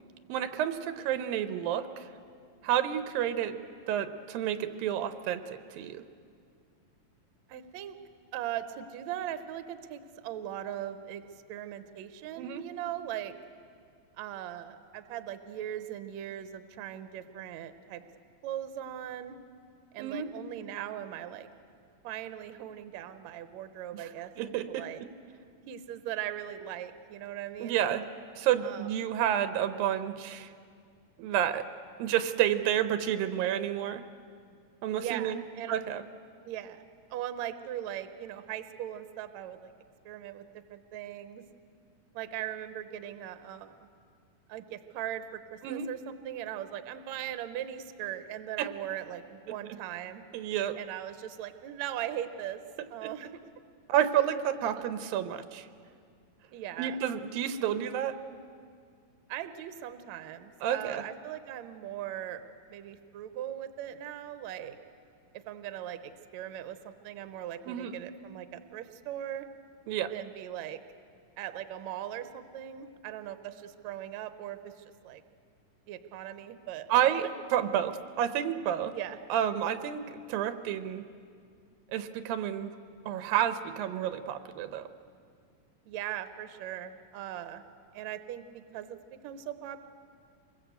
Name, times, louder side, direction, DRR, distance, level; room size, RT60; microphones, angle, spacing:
voice 1, 0.3-2.1 2.6-3.6 3.9-6.0 12.4-12.6 20.0-20.3 23.9-24.1 24.4-24.8 27.6-28.1 28.3-30.5 31.2-31.7 32.0-34.0 34.8-35.4 35.7-36.0 45.6-45.9 48.6-48.7 50.3-50.8 53.0-53.3 53.9-55.7 56.8-58.2 60.6-61.0 67.7-67.9 69.9-70.1 76.9-78.9 79.3-81.0 81.9-82.7 83.1-84.9, right 10 dB, 85° right, 10 dB, 2.7 m, -30 dB
voice 2, 7.5-8.0 8.3-11.2 11.5-13.3 14.2-18.0 18.4-19.4 19.9-21.5 22.0-25.0 25.7-27.8 28.6-28.9 34.9-35.8 36.5-39.7 40.1-40.4 40.7-41.4 42.1-43.7 44.5-50.2 50.8-52.6 52.9-53.4 56.5-57.0 59.3-62.4 62.7-64.8 65.3-69.5 70.1-70.8 71.4-75.2 75.9-77.1 78.9-79.2 85.9-87.6 87.9-89.9, right 11 dB, 70° right, 10 dB, 1.9 m, -39 dB
25.0 x 21.5 x 8.0 m, 2.2 s
omnidirectional pair, 4.0 m